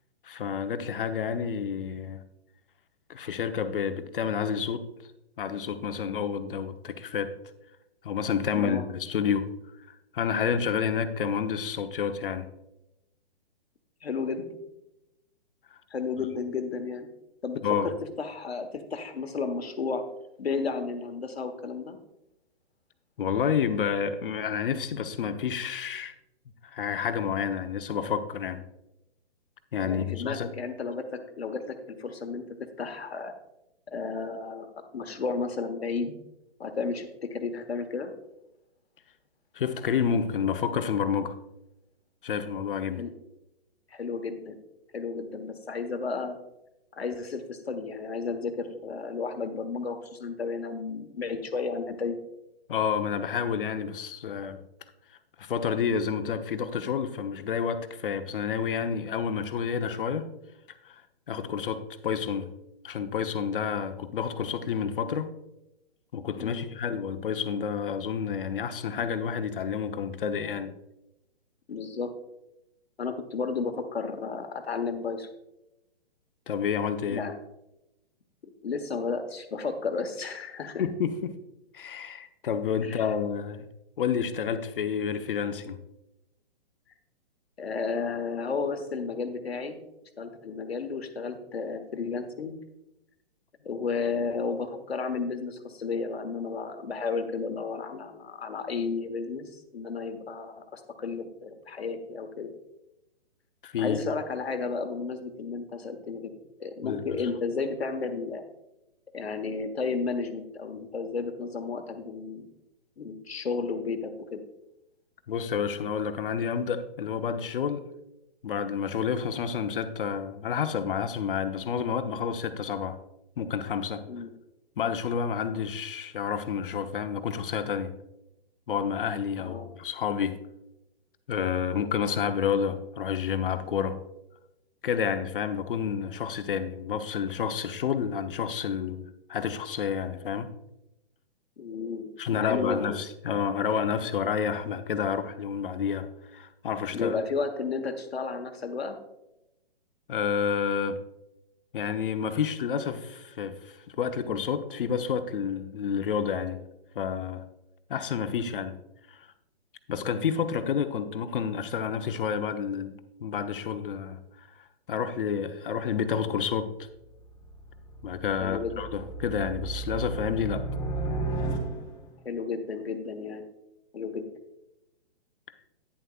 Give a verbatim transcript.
فجات لي حاجة يعني في شركة ب- بتعمل عزل صوت، عزل صوت مثلا أوض أو تكييفات، أو مثلا بتعمل اه. استوديو. أنا حاليا شغال هناك كمهندس صوتيات يعني. حلو جدا. حلو جدا جدا يعني. طب بتفكر اه تفتح تفتح مثلا مشروع بعيد عن الهندسة والكلام ده؟ والله ب... أنا نفسي، بس ما فيش حاجة معينة يعني، لسه بفكر يعني. يعني في يعني دماغك، مثلا يعني انت لو جاتلك لو جاتلك الفرصة ان انت تفتح آه، مشروع مثلا بعيد وهتعمل شيفت كارير، هتعمل كده؟ شفت كارير، ممكن بفكر في البرمجة، شايف الموضوع عاجبني. حلو. حلو جدا. حلو جدا، بس عايزة بقى عايزة سيلف ستادي، يعني عايزة تذاكر آه، لوحدك برمجة، وخصوصا انت بقينا بعيد شوية عن الحتة دي. اه، ما أنا بحاول يعني، بس آه، الفترة دي زي ما قلت لك في ضغط شغل، فمش بلاقي وقت كفاية. بس أنا ناوي يعني أول ما الشغل يهدى شوية آخد كورسات بايثون، عشان بايثون ده كنت باخد كورسات ليه من فترة، وكنت ماشي في مم. حلو. البايثون ده أظن يعني أحسن حاجة الواحد يتعلمه كمبتدئ يعني. بالظبط. انا كنت برضو بفكر آه، اتعلم بايثون. طب إيه عملت إيه؟ يعني لسه ما بدأتش، بفكر بس. طب أنت قول لي اشتغلت في إيه غير فريلانسنج؟ آه، هو بس المجال بتاعي، اشتغلت في المجال واشتغلت آه، فريلانسنج. و- وبفكر اعمل بيزنس خاص بيا بقى، ان انا بقى بحاول كده ادور على على اي بيزنس ان انا يبقى استقل بحياتي او كده. عايز في اسالك على حاجه بقى بمناسبه ان انت سالتني كده. ممكن انت ازاي بتعمل يعني تايم مانجمنت، او انت ازاي بتنظم وقتك بين بين الشغل وبيتك وكده؟ بص يا باشا، أنا أقول لك، أنا عندي مبدأ اللي هو بعد الشغل، بعد ما الشغل يخلص مثلا بستة، على حسب على حسب الميعاد، بس معظم الوقت بخلص ستة سبعة ممكن خمسة. مم. بعد الشغل بقى محدش يعرفني من الشغل، فاهم؟ بكون شخصية تانية، بقعد مع أهلي أو اه. أصحابي. آه، ممكن مثلا ألعب رياضة، أروح الجيم، ألعب كورة كده يعني، فاهم؟ بكون شخص تاني، بفصل شخص الشغل عن شخص ال- حياتي الشخصية يعني، فاهم؟ مم. عشان أروق حلو على جدا. نفسي، اه أروق على نفسي وأريح، بعد كده أروح اليوم اللي بعديها أعرف بيبقى أشتغل. في وقت ان انت تشتغل على نفسك بقى؟ آه، يعني مفيش للأسف في في وقت الكورسات، في بس وقت ال- الرياضة يعني، فأحسن مفيش يعني. بس كان في فترة كده كنت ممكن أشتغل على نفسي شوية بعد ال... بعد الشغل، آه، أروح لي... أروح للبيت أخد كورسات، بعد كده حلو جدا. رياضة كده يعني. بس للأسف الأيام دي لأ. حلو جدا جدا يعني. حلو جدا.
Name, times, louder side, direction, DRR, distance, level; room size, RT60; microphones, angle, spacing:
voice 1, 0.2-2.2 3.1-4.9 5.4-7.3 8.0-9.5 9.9-12.5 17.6-17.9 23.2-26.1 26.6-28.6 29.7-30.5 39.5-41.4 42.2-43.1 52.7-54.6 55.4-60.3 60.8-61.0 61.3-62.5 62.8-65.3 66.1-70.7 76.5-77.2 80.8-81.3 81.7-83.7 84.0-85.8 103.6-104.0 106.8-107.2 115.3-117.8 118.4-123.0 123.4-124.0 124.8-127.9 128.7-130.4 131.3-134.0 134.8-139.0 139.3-140.5 142.2-147.2 150.1-151.0 151.7-156.6 156.9-157.4 157.9-158.8 159.1-159.3 159.9-164.2 164.9-166.7 168.0-170.7, left 7 dB, 60° left, 9 dB, 0.9 m, -29 dB
voice 2, 8.5-8.8 14.0-14.5 15.9-17.1 17.4-20.0 20.4-22.0 29.8-32.4 32.8-33.3 33.9-36.1 36.6-38.1 43.0-43.1 43.9-44.6 44.9-46.4 46.9-52.2 66.4-66.7 71.7-72.1 73.0-75.3 77.1-77.3 78.6-80.8 82.8-83.1 87.6-89.8 90.2-92.5 93.6-102.5 103.8-106.3 106.6-108.4 109.1-112.6 113.0-114.4 124.1-124.3 129.4-129.7 141.6-143.0 146.9-149.0 168.4-168.8 172.2-173.4 173.9-174.3, left 4 dB, 80° left, 7 dB, 1.3 m, -33 dB
sound 1, 166.9-172.1, right 3 dB, 10° left, 1.2 m, -34 dB
11.0 x 10.0 x 2.4 m, 0.90 s
hypercardioid pair, 135°, 31 cm